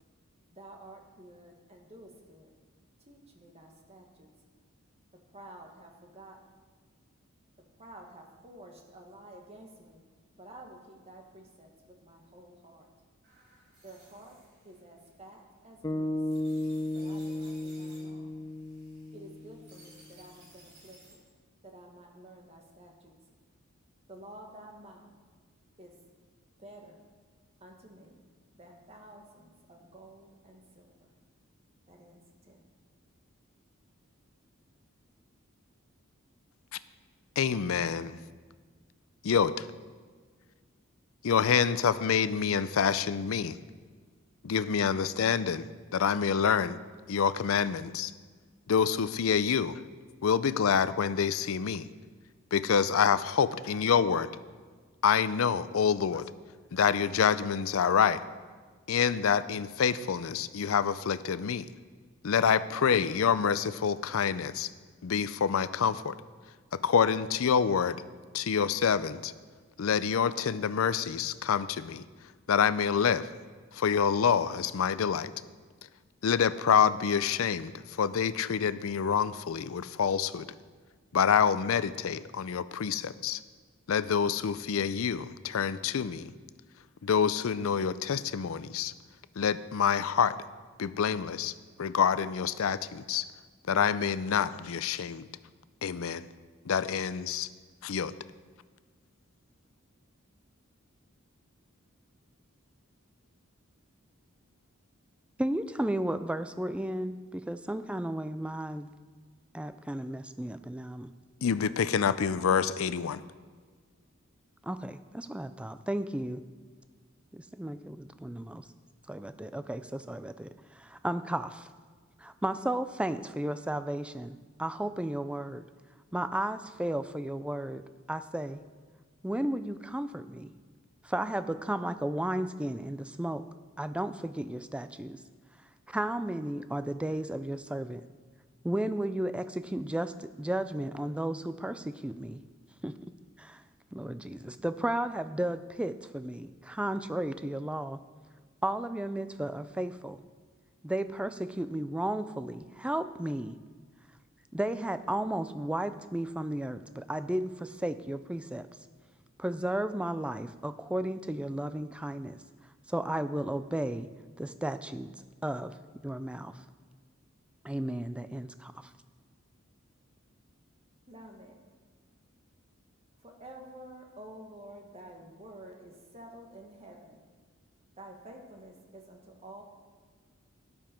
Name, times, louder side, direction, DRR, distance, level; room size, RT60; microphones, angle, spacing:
voice 1, 0.5-2.5 3.1-4.3 5.3-6.4 7.8-10.0 10.4-12.9 13.8-14.4 14.6-16.2 16.9-18.3 19.1-21.0 21.6-23.1 24.1-25.1 25.8-25.9 26.6-27.0 27.6-28.2 28.5-30.9 31.9-32.6 171.1-171.6 173.2-177.2 178.0-179.6, right 1 dB, 30° right, 2 dB, 1.5 m, -50 dB
sound 1, 13.2-21.3, right 2 dB, 60° right, 4.1 m, -59 dB
sound 2, 15.8-20.2, left 1 dB, 20° left, 0.7 m, -35 dB
voice 2, 37.4-38.2 39.2-39.7 41.2-43.6 44.4-46.8 47.1-48.1 48.7-49.8 50.2-51.9 52.5-54.3 55.0-56.3 56.7-58.2 58.9-61.7 62.2-64.7 65.0-66.2 66.7-68.0 68.3-69.3 69.8-72.0 72.5-73.3 73.7-75.3 76.2-80.5 81.1-83.4 83.9-86.3 87.0-88.9 89.4-90.4 90.8-91.5 91.8-93.3 93.7-95.3 95.8-96.3 96.6-97.5 97.8-98.1 111.4-113.2, left 7 dB, 80° left, 15 dB, 0.5 m, -27 dB
voice 3, 105.4-108.9 109.5-111.1 114.6-116.4 117.3-118.7 119.1-121.7 122.2-125.7 126.1-127.8 128.1-128.6 129.2-130.5 131.0-133.5 133.8-135.2 135.9-138.0 138.6-142.4 142.8-143.0 143.4-143.6 143.9-148.0 148.6-150.2 150.8-153.6 154.5-158.7 159.4-162.4 162.9-164.1 164.4-165.1 165.4-165.8 166.0-166.6 167.6-168.9, right 1 dB, 5° right, 11 dB, 0.3 m, -34 dB
12.0 x 9.7 x 4.4 m, 1.5 s
head